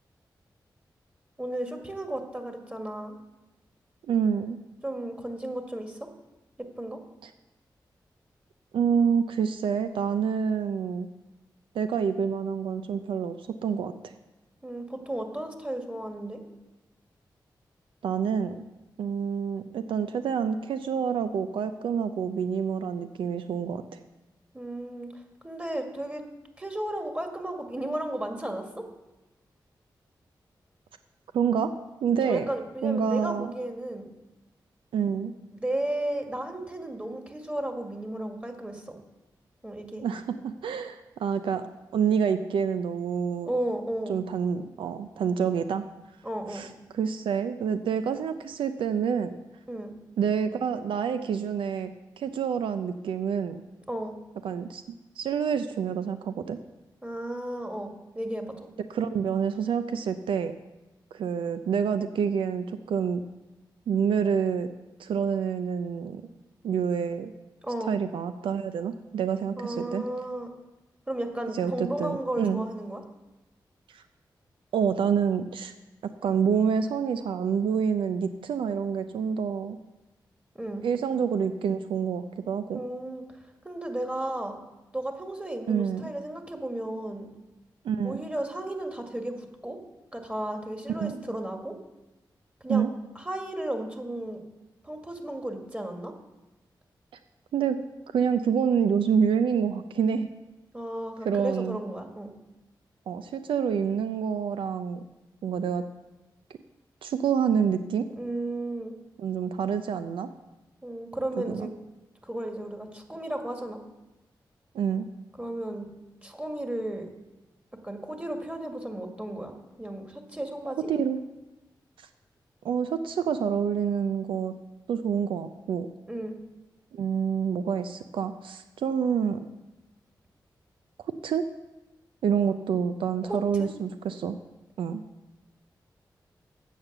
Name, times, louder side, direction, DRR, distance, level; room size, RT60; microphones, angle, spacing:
voice 1, 1.4-3.2 4.8-6.1 6.6-7.0 14.6-16.4 24.5-26.2 26.6-28.8 32.2-34.1 35.5-39.0 39.6-40.0 43.5-44.2 46.2-46.7 49.7-49.9 53.9-54.2 57.0-58.7 67.6-68.0 69.6-70.5 71.1-73.0 80.5-80.9 82.7-83.2 83.6-84.6 84.9-87.3 88.0-89.8 90.1-91.8 92.6-92.9 93.2-94.4 94.8-96.1 100.7-102.3 108.2-108.9 110.8-111.7 112.2-113.8 115.4-115.9 116.2-117.1 117.8-120.9 126.1-126.4 133.2-133.7, right 1 dB, 15° right, 4 dB, 2.0 m, -34 dB
voice 2, 4.1-4.6 8.7-11.1 11.7-13.4 13.6-13.9 18.0-18.5 19.0-23.8 31.3-31.7 32.0-32.5 32.8-33.5 34.9-35.3 40.0-41.7 41.9-43.5 44.1-45.8 46.5-46.7 46.9-49.4 50.2-51.9 52.2-53.6 54.4-54.8 55.2-56.6 58.9-60.5 61.1-63.2 63.9-64.7 65.0-66.2 66.6-67.3 67.9-70.0 71.6-72.6 73.9-74.0 74.7-75.7 76.2-79.8 80.8-82.8 85.7-86.1 87.8-88.2 91.0-91.2 92.7-92.9 97.5-97.8 98.1-100.3 101.2-101.8 103.1-105.0 105.4-105.8 107.0-108.1 109.2-110.3 111.5-111.7 114.7-115.1 120.9-121.2 122.6-124.5 124.9-125.9 126.9-129.5 131.2-131.5 132.2-134.4 134.8-135.0, right 7 dB, 85° right, 9 dB, 0.5 m, -27 dB
8.0 x 7.4 x 6.8 m, 1.0 s
supercardioid pair, 40°, 9 cm